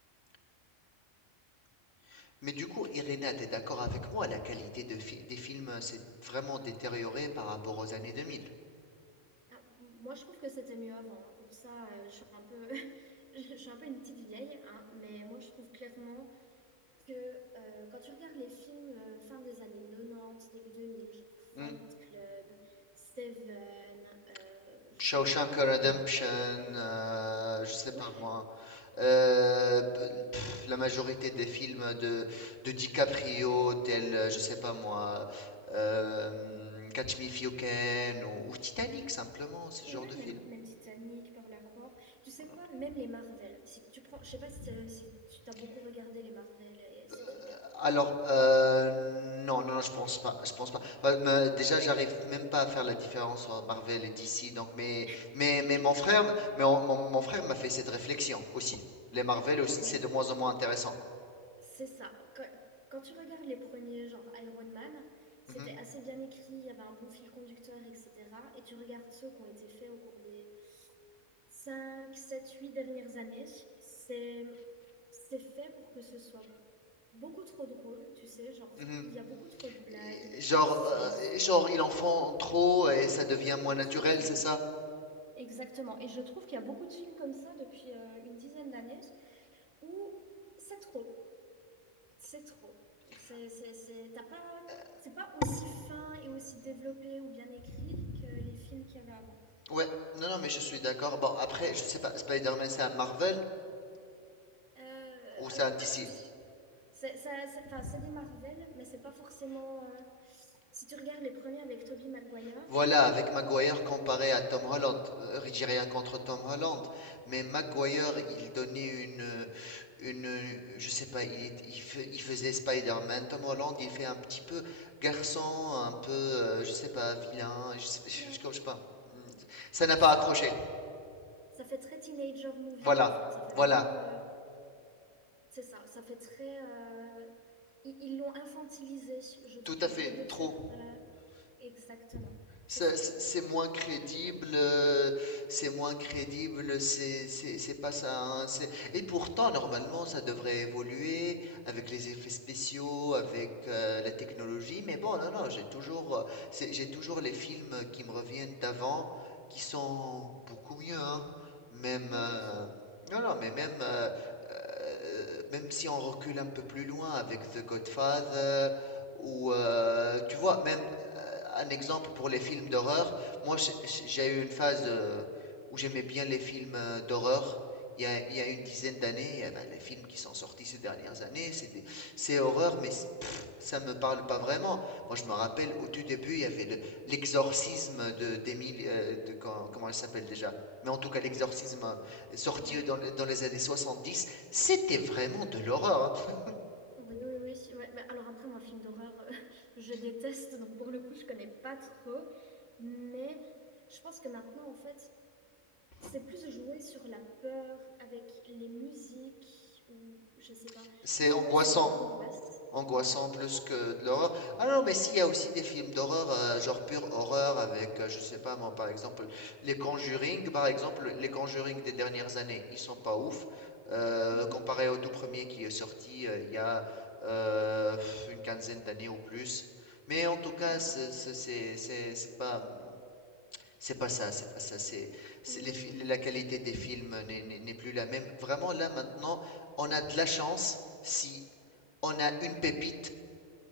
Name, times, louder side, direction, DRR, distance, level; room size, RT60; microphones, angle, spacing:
voice 1, 2.1-8.4 21.6-21.7 25.0-40.0 44.6-44.7 47.1-58.8 59.1-60.9 65.5-65.7 78.8-79.1 80.0-84.6 93.1-93.3 94.7-94.8 97.7-98.4 99.7-99.9 100.1-103.5 105.4-106.1 112.7-128.8 129.1-130.5 132.8-133.1 133.5-133.8 139.7-140.5 142.7-162.7 163.0-177.6 178.0-190.5 190.8-196.4 206.0-206.1 211.0-211.9 212.7-232.9 233.8-240.8 241.0-241.4 242.0-243.1, left 2 dB, 75° left, 4 dB, 2.3 m, -33 dB
voice 2, 9.5-16.4 17.1-22.7 23.2-25.5 27.8-28.3 39.9-47.6 55.0-55.2 55.7-56.0 59.6-60.0 61.6-62.6 62.9-65.1 65.5-70.9 71.6-74.6 75.3-76.6 77.1-80.5 80.9-81.3 83.7-84.3 85.4-90.2 90.6-91.2 92.2-92.8 93.1-94.7 95.0-99.4 104.7-106.3 106.9-112.8 127.9-128.4 130.2-130.4 131.6-133.1 133.5-134.2 135.5-137.3 137.8-141.0 141.6-142.4 142.7-142.8 162.1-162.5 178.5-178.8 192.5-192.8 197.0-203.5 203.9-205.1 206.0-212.3 212.9-213.2 224.3-224.6 230.6-231.0 235.5-236.1, right 1 dB, 75° right, 2 dB, 2.7 m, -46 dB
27.0 x 19.5 x 8.2 m, 2.6 s
omnidirectional pair, 1.3 m